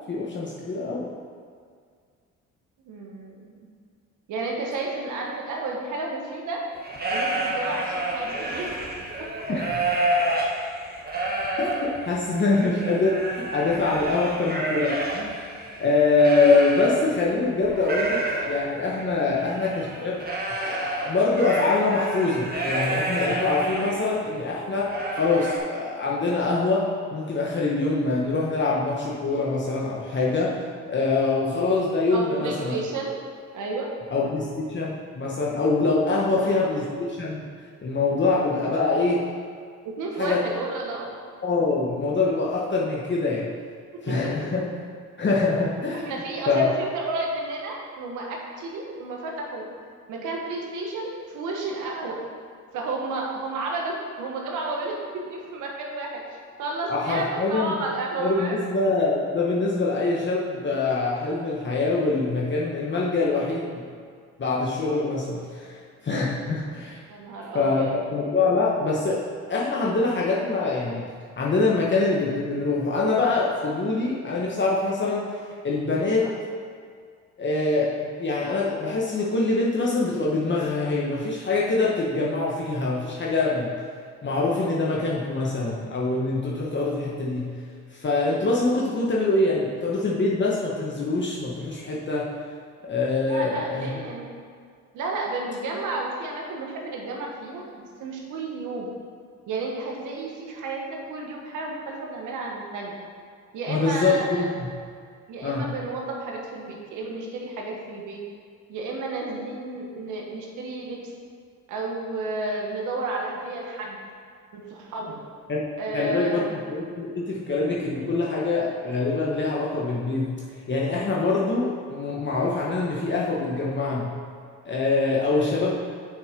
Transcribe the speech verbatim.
في اوبشنز كتير قوي. يعني انت شايف ان قعده القهوه دي حاجه مفيده؟ حاسس ان انا مش قادر ادافع عن القهوه اكتر من كده. آه بس خليني بجد اقول لك يعني احنا احنا كشباب برضه افعالنا محفوظه، يعني احنا احنا عارفين مثلا ان احنا خلاص عندنا قهوه ممكن اخر اليوم نروح نلعب ماتش كوره مثلا او حاجه، آه وخلاص ده او يومنا بلاي مثلا، ستيشن. ايوه او بلاي ستيشن مثلا، او لو قهوه فيها بلاي ستيشن الموضوع بيبقى بقى ايه اتنين في واحد حاجه. اه لا اه الموضوع بيبقى اكتر من كده يعني. ف... احنا في ف... اصلا في مكان قريب مننا هم اكتشلي هم فتحوا مكان بلاي ستيشن في وش القهوه، فهم هم عملوا هم جمعوا ما بين الاتنين في مكان واحد، خلص لعب حرفيا وطلعوا على ده القهوه، فاهم؟ بالنسبة ده بالنسبة لأي شاب آه، حلم الحياة والمكان الملجأ الوحيد بعد الشغل مثلا. يا نهار ابيض. فالموضوع لا، بس احنا عندنا حاجاتنا يعني، عندنا المكان اللي بنروح. انا بقى فضولي، انا نفسي اعرف مثلا البنات، آه يعني انا بحس ان كل بنت مثلا بتبقى بدماغها هي، مفيش حاجه كده بتتجمعوا فيها، مفيش حاجه معروف ان ده مكانكم مثلا، او ان انتوا تروحوا تقعدوا في الحته دي. فانتوا مثلا ممكن تكونوا تعملوا ايه يعني؟ تقعدوا في البيت بس ما تنزلوش، ما تروحوش في حته؟ لا لا آه يعني لا لا بنتجمع وفي اماكن بنحب نتجمع فيها بس مش كل يوم. يعني انت هتلاقي في في حياتنا كل يوم حاجه مختلفه بنعملها عن التانية، يا ما اما بالظبط يا اما اه بنوضب حاجات في البيت، يا اما بنشتري حاجات في البيت، يا اما نازلين ن- نشتري لبس، او آه، ندور على هدية لحد من صحابنا. خلي بالك برضه، آه، انت قلتي في كلامك ان كل حاجه غالبا ليها علاقه بالبيت. يعني احنا برضه م- معروف عننا ان في قهوه بتجمعنا، آه، او الشباب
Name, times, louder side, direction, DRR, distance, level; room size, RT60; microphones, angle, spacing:
voice 1, 0.1-1.1 9.5-9.6 11.6-11.7 12.1-15.4 15.8-20.2 20.6-30.5 30.9-32.7 34.1-37.4 37.8-39.2 40.2-40.4 41.4-43.5 44.0-44.6 45.2-46.1 46.5-46.7 56.9-57.7 58.2-63.9 64.4-65.8 66.0-67.0 67.5-69.2 69.5-71.0 71.4-75.4 75.6-76.3 77.4-83.7 84.2-87.6 87.9-92.3 92.9-93.9 103.7-104.7 105.4-105.7 115.5-115.7 115.9-120.4 120.7-124.2 124.6-125.7, left 3 dB, 40° left, -4 dB, 1.2 m, -24 dB
voice 2, 2.8-3.5 4.3-6.6 7.1-8.7 9.2-9.3 19.2-19.5 32.1-33.1 33.5-33.9 36.1-36.7 39.8-41.1 43.9-44.3 45.9-49.7 50.1-52.1 52.7-58.6 67.1-67.9 76.0-76.3 93.2-94.3 94.9-98.9 99.5-102.9 103.5-104.5 105.3-108.2 108.7-111.0 111.7-114.0 114.5-115.2 115.8-116.5, right 3 dB, 85° right, -1 dB, 1.4 m, -32 dB
sound 1, 6.7-17.3 17.6-24.0 24.4-24.5 24.9-25.6, right 1 dB, 30° right, 1.5 m, -29 dB
7.1 x 6.0 x 5.2 m, 2.1 s
cardioid pair, 90°, 30 cm